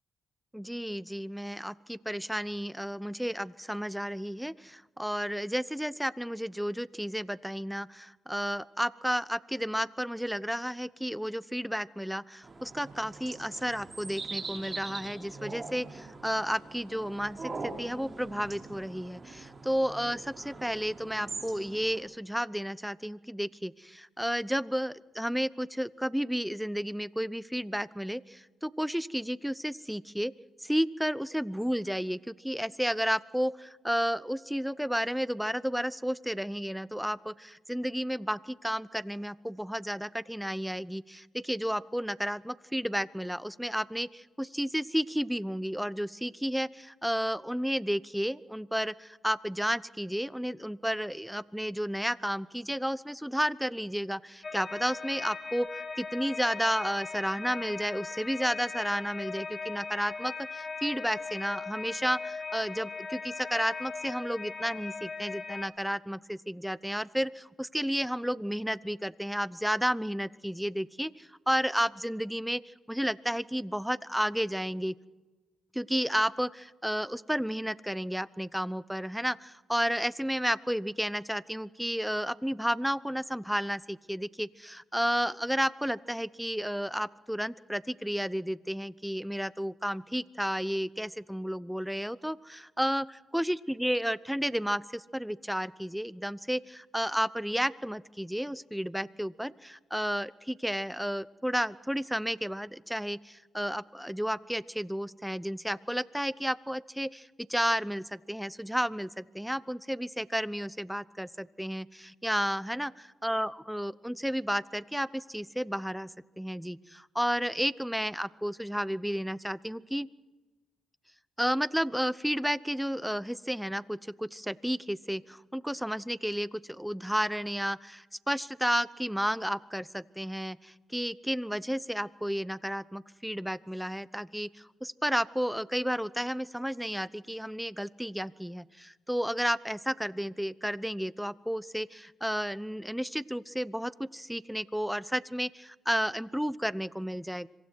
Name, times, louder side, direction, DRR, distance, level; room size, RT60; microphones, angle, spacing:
voice 1, 0.5-30.3 30.6-75.0 75.7-116.1 116.4-120.1 121.4-147.5, equal, ahead, 18 dB, 0.7 m, -32 dB
sound 1, 12.4-22.0, right 3 dB, 35° right, 5.5 m, -43 dB
sound 2, 54.4-65.7, left 4 dB, 40° left, 1.8 m, -39 dB
26.0 x 24.0 x 4.6 m, 1.2 s
cardioid pair, 70°, 0 cm